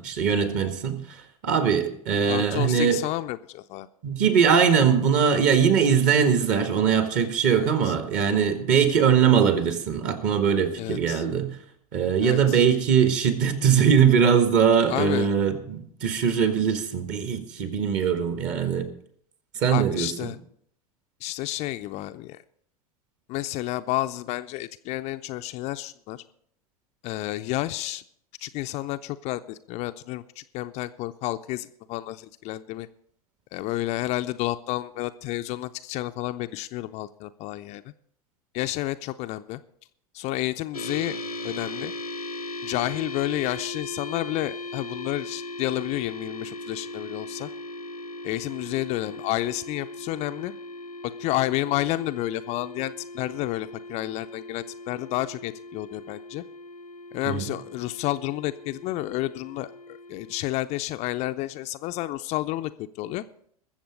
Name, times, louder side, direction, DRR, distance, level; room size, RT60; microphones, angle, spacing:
voice 1, 0.0-3.0 4.0-11.5 11.9-18.9 19.6-20.3 57.3-57.5, right 7 dB, 40° right, 9 dB, 1.8 m, -21 dB
voice 2, 2.2-3.9 7.6-8.0 10.8-11.2 12.2-12.6 14.9-15.3 19.7-20.4 21.2-22.4 23.3-26.2 27.0-28.0 28.4-32.9 33.5-37.9 38.5-39.6 40.1-41.2 41.4-41.9 42.6-47.5 48.2-50.5 51.0-56.4 57.1-63.2, left 16 dB, 35° left, 9 dB, 0.5 m, -30 dB
sound 1, 40.7-60.4, left 2 dB, 90° left, 0.9 m, -38 dB
21.0 x 7.3 x 5.1 m, 0.64 s
figure-of-eight pair, 90°, 19 cm